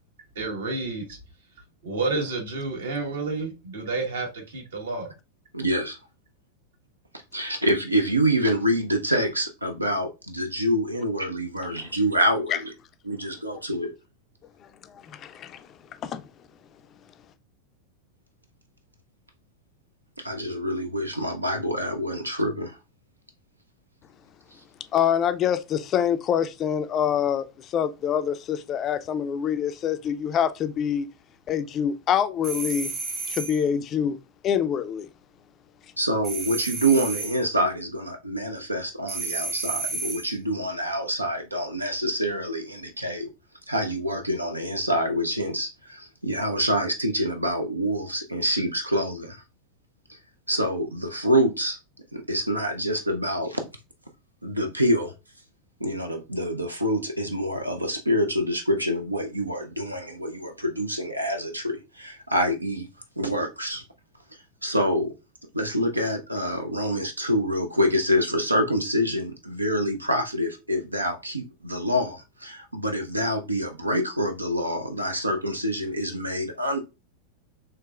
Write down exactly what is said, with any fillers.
It reads, what is a Jew inwardly? Do they have to keep the law? Yes. If if you even read the text about the Jew inwardly versus Jew outwardly, let me just go to it. I just really wish my Bible app wasn't tripping. Uh, and I guess the same question uh, so the other sister asked, I'm going to read it. It says, do you have to be a Jew outwardly to be a Jew inwardly? So what you do on the inside is going to manifest on the outside. But what you do on the outside don't necessarily indicate how you working on the inside, which hence Yahushua is teaching about wolves in sheep's clothing. So the fruits, it's not just about the peel. You know, the, the, the fruits is more of a spiritual description of what you are doing and what you are producing as a tree, that is works. So let's look at uh, Romans two real quick. It says, for circumcision verily profiteth if thou keep the law. But if thou be a breaker of the law, thy circumcision is made un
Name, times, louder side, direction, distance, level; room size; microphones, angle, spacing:
voice 1, 0.3-1.2 1.8-5.1, right 3 dB, 65° right, 1.2 m, -30 dB
voice 2, 5.5-6.0 7.3-12.7 13.0-13.9 20.2-22.7 36.0-43.3 43.7-49.4 50.5-51.8 52.1-53.6 54.4-55.1 55.8-62.9 63.2-63.8 64.6-65.1 65.5-76.8, equal, 85° right, 0.5 m, -26 dB
voice 3, 14.8-15.7 16.0-16.3 24.9-31.1 31.5-32.9 33.3-34.2 34.4-35.1, left 8 dB, 30° left, 0.4 m, -25 dB
sound 1, 32.4-33.6 36.2-37.4 39.1-40.3, right 4 dB, 25° right, 1.0 m, -31 dB
4.5 x 3.0 x 2.3 m
figure-of-eight pair, 90°, 0 cm